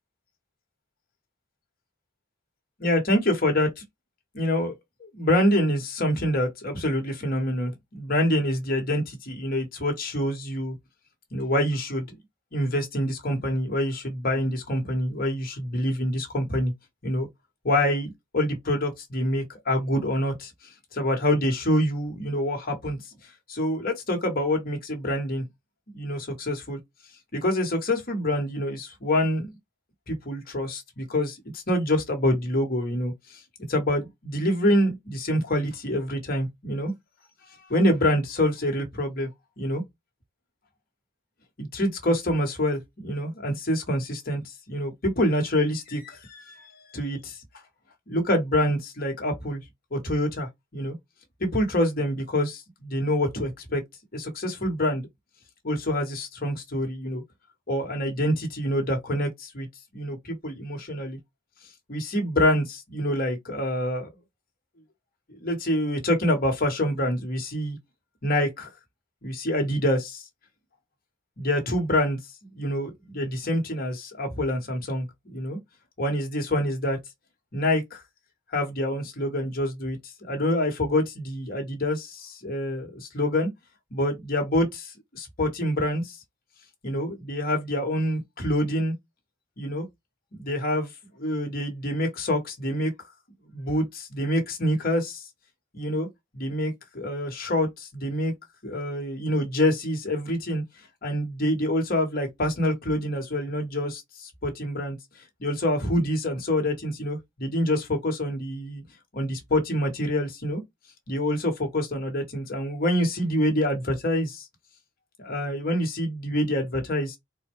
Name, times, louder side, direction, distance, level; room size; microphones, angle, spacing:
voice 1, 2.8-3.8 4.3-4.7 5.0-10.8 11.3-12.2 12.5-16.7 17.0-17.3 17.6-20.5 20.9-23.0 23.5-25.5 25.9-26.8 27.3-29.5 30.1-33.4 33.7-36.9 37.6-39.3 39.6-39.8 41.6-47.4 48.1-49.6 49.9-50.9 51.4-53.8 54.1-55.1 55.6-57.2 57.7-59.7 59.9-61.2 61.9-64.1 65.3-67.8 68.2-68.7 69.2-70.2 71.4-72.2 72.6-75.6 76.0-77.0 77.5-78.0 78.5-80.0 80.3-83.5 83.9-86.2 86.8-88.9 89.6-89.8 90.3-90.9 91.2-92.9 93.5-95.2 95.7-96.1 96.3-98.3 98.6-100.6 101.0-105.0 105.4-108.8 109.1-110.6 111.1-114.5 115.2-117.2, left 1 dB, 50° left, 1.4 m, -26 dB
4.2 x 2.2 x 3.0 m
head